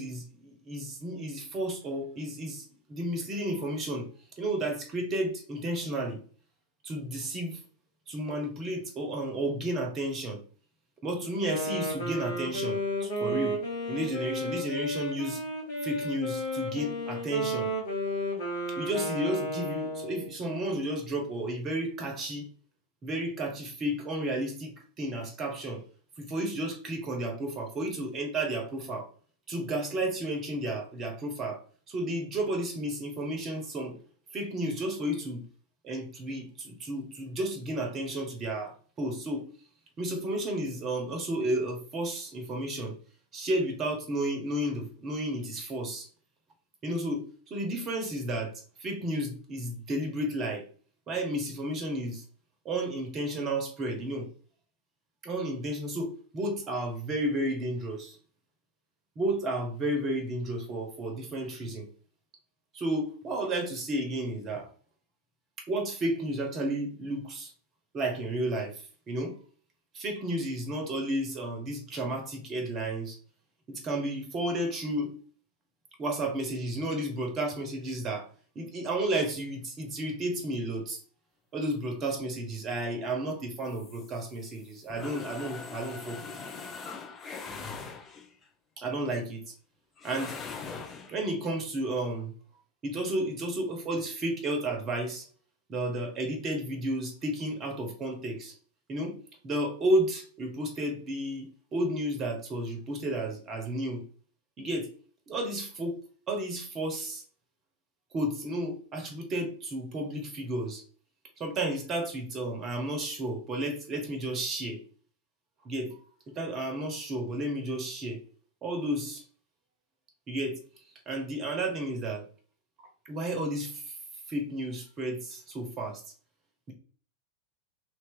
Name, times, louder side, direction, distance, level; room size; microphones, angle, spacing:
voice 1, 0.0-6.2 6.8-7.6 8.1-10.4 11.0-13.6 13.9-15.4 15.8-18.0 18.7-22.5 23.0-25.8 26.2-29.1 29.5-31.6 31.9-34.0 34.3-35.5 35.8-39.5 40.0-43.0 43.3-46.1 46.8-48.5 48.8-50.6 51.1-52.2 52.6-54.3 55.2-58.2 59.2-61.9 62.7-64.7 65.6-67.5 67.9-68.8 69.1-69.4 69.9-73.2 73.7-75.1 76.0-78.3 78.5-81.0 81.5-86.2 88.8-89.5 90.0-90.4 91.1-92.3 92.8-95.3 95.7-98.5 98.9-99.2 99.4-104.0 104.6-104.9 105.3-106.0 106.3-107.2 108.1-110.8 111.4-114.8 115.6-116.0 116.3-118.2 118.6-119.2 120.3-120.6 121.1-122.2 123.0-123.8 124.3-126.0, right 1 dB, 30° right, 0.9 m, -32 dB
Wind instrument woodwind instrument, 11.4-20.3, equal, 50° left, 1.4 m, -33 dB
sound 1, 83.6-88.4 90.0-91.2, left 4 dB, 20° left, 0.7 m, -42 dB
2.8 x 2.7 x 3.6 m
figure-of-eight pair, 90°, 0 cm